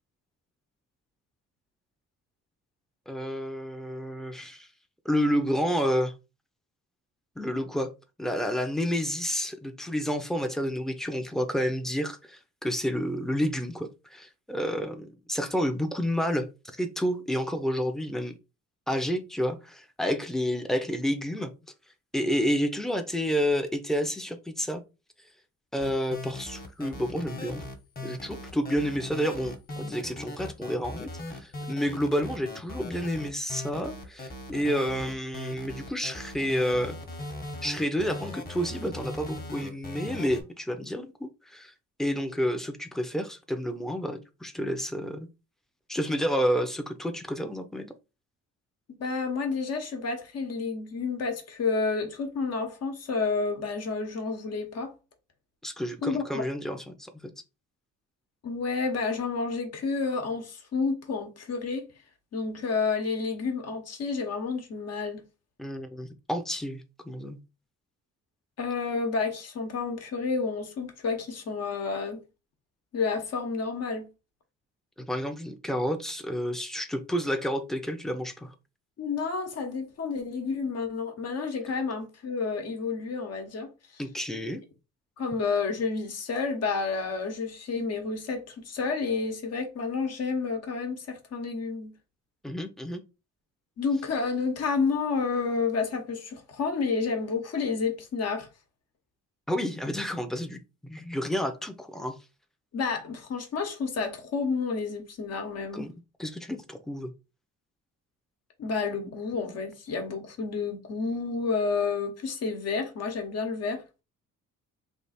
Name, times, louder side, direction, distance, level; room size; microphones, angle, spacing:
voice 1, 3.1-4.7 5.0-6.1 7.4-7.9 8.2-16.5 16.7-18.4 18.9-21.5 22.1-24.8 25.7-27.6 28.0-37.0 37.6-41.7 42.0-45.3 45.9-47.9 55.6-57.3 65.6-67.4 75.0-78.5 84.0-84.6 92.4-93.0 99.5-102.2 105.7-105.9 106.2-107.1, equal, ahead, 0.7 m, -30 dB
sound 1, 25.8-40.4, left 2 dB, 30° left, 1.2 m, -39 dB
voice 2, 48.9-54.9 56.0-56.5 58.4-61.8 62.3-65.2 68.6-72.2 72.9-74.1 79.0-83.7 85.2-91.9 93.8-98.5 102.7-105.9 108.6-113.8, left 4 dB, 55° left, 1.1 m, -30 dB
3.5 x 2.4 x 4.1 m
cardioid pair, 90°, 30 cm